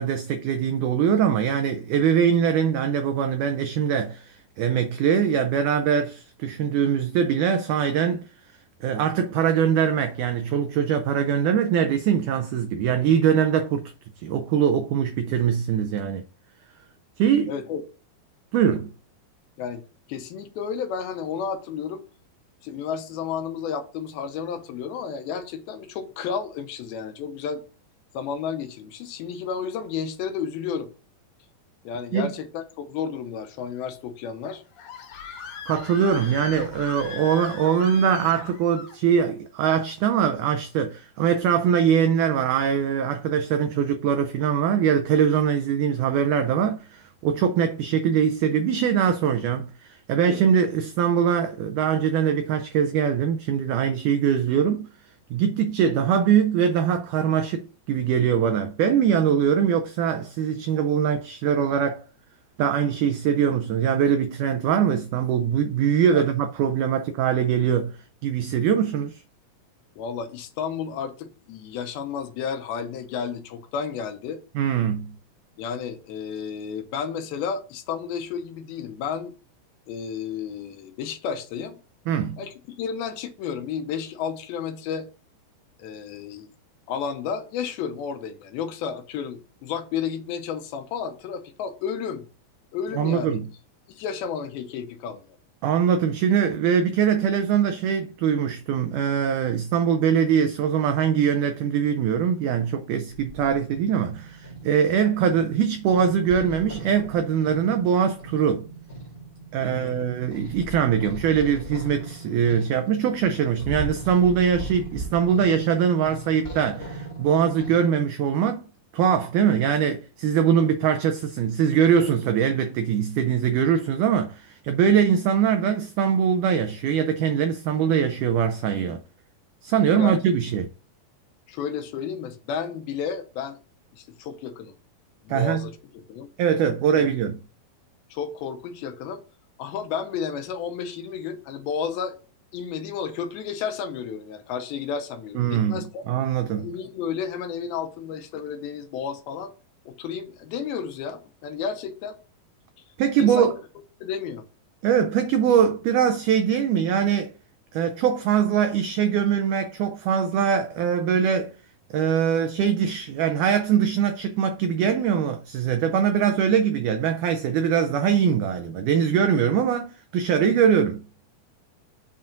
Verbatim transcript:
desteklediğinde oluyor ama yani ebeveynlerin, anne babanın, ben eşim de emekli ya, beraber düşündüğümüzde bile sahiden e, artık para göndermek, yani çoluk çocuğa para göndermek neredeyse imkansız gibi. Yani iyi dönemde kurt okulu okumuş bitirmişsiniz yani. Ki Evet, evet. buyurun. Yani kesinlikle öyle. Ben hani onu hatırlıyorum. İşte üniversite zamanımızda yaptığımız harcamaları hatırlıyorum ama yani gerçekten bir çok kralmışız yani. Çok güzel zamanlar geçirmişiz. Şimdiki ben o yüzden gençlere de üzülüyorum. Yani gerçekten çok zor durumdalar şu an üniversite okuyanlar. Katılıyorum. Yani e, oğlun, oğlun da artık o şeyi açtı ama açtı. Ama etrafında yeğenler var. Ay- Arkadaşların çocukları falan var. Ya da televizyonda izlediğimiz haberler de var. O çok net bir şekilde hissediyor. Bir şey daha soracağım. Ya ben Buyurun. şimdi İstanbul'a daha önceden de birkaç kez geldim. Şimdi de aynı şeyi gözlüyorum. Gittikçe daha büyük ve daha karmaşık gibi geliyor bana. Ben mi yanılıyorum, yoksa siz içinde bulunan kişiler olarak da aynı şeyi hissediyor musunuz? Yani böyle bir trend var mı? İstanbul bü- büyüyor ve daha problematik hale geliyor gibi hissediyor musunuz? Valla İstanbul artık yaşanmaz bir yer haline geldi. Çoktan geldi. Hmm. Yani eee, ben mesela İstanbul'da yaşıyor gibi değilim. Ben eee, Beşiktaş'tayım. Hmm. Yani küçük yerimden çıkmıyorum. Bir beş altı kilometre eee, alanda yaşıyorum. Oradayım yani. Yoksa atıyorum uzak bir yere gitmeye çalışsam falan trafik falan ölüm. Ölüm yani. Anladım. Hiç yaşamanın key- keyfi kalmıyor. Anladım. Şimdi ve bir kere televizyonda şey duymuştum. Ee, İstanbul Belediyesi, o zaman hangi yönetimde bilmiyorum. Yani çok eski bir tarihte değil ama e, ev kadın hiç Boğaz'ı görmemiş ev kadınlarına Boğaz turu e, ikram ediyormuş. Öyle bir hizmet e, şey yapmış. Çok şaşırmıştım. Yani İstanbul'da yaşayıp İstanbul'da yaşadığını varsayıp da Boğaz'ı görmemiş olmak tuhaf değil mi? Yani siz de bunun bir parçasısınız. Siz görüyorsunuz tabii, elbette ki istediğinizde görürsünüz ama ya böyle insanlar da İstanbul'da yaşıyor ya da kendileri İstanbul'da yaşıyor varsayıyor. Sanıyorum Yani acı bir şey. şöyle söyleyeyim mesela ben bile ben işte çok yakınım. Aha. Boğaz'a çok yakınım. Evet, evet, orayı biliyorum. Çok korkunç yakınım. Ama ben bile mesela on beş yirmi gün hani Boğaz'a inmediğim oluyor. Köprüyü geçersem görüyorum yani. Karşıya gidersem görüyorum. Hmm, Gitmezsem anladım. ineyim böyle hemen evin altında işte böyle deniz, boğaz falan oturayım demiyoruz ya. Yani gerçekten Peki insan bu demiyor. Evet, peki bu biraz şey değil mi? Yani e, çok fazla işe gömülmek, çok fazla e, böyle e, şey dış, yani hayatın dışına çıkmak gibi gelmiyor mu size de? Bana biraz öyle gibi geldi. Ben Kayseri'de biraz daha iyiyim galiba. Deniz görmüyorum ama dışarıyı görüyorum.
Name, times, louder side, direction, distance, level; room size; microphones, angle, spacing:
voice 1, 0.0-8.3 8.8-13.9 14.2-16.2 17.2-17.5 18.5-18.9 32.1-32.3 35.7-54.9 55.3-62.1 62.6-68.0 68.2-69.2 74.6-75.2 82.1-82.4 92.9-93.5 95.6-108.7 109.5-118.6 118.9-129.0 129.6-130.7 135.3-135.7 136.4-137.4 145.4-146.7 153.0-153.6 154.8-157.3 157.7-161.6 161.9-171.1, right 8 dB, 85° right, 1.8 m, -22 dB
voice 2, 17.5-17.8 19.6-19.8 20.1-22.0 22.6-27.6 28.1-30.9 31.9-34.6 50.2-50.4 66.1-66.3 70.0-74.4 75.6-79.3 79.9-81.8 82.4-85.1 85.8-86.5 86.9-92.3 92.7-93.5 93.9-95.2 109.6-110.1 129.9-130.2 131.5-133.6 133.9-134.7 135.3-136.3 137.0-137.1 138.1-139.2 139.6-142.2 142.5-146.0 146.6-149.5 149.9-152.2 153.2-153.5 154.0-154.4, left 7 dB, 85° left, 2.8 m, -32 dB
Screaming, 34.4-39.0, left 7 dB, 70° left, 2.7 m, -39 dB
sound 1, 103.1-117.7, right 2 dB, 40° left, 0.9 m, -38 dB
7.5 x 2.5 x 5.7 m
omnidirectional pair, 4.2 m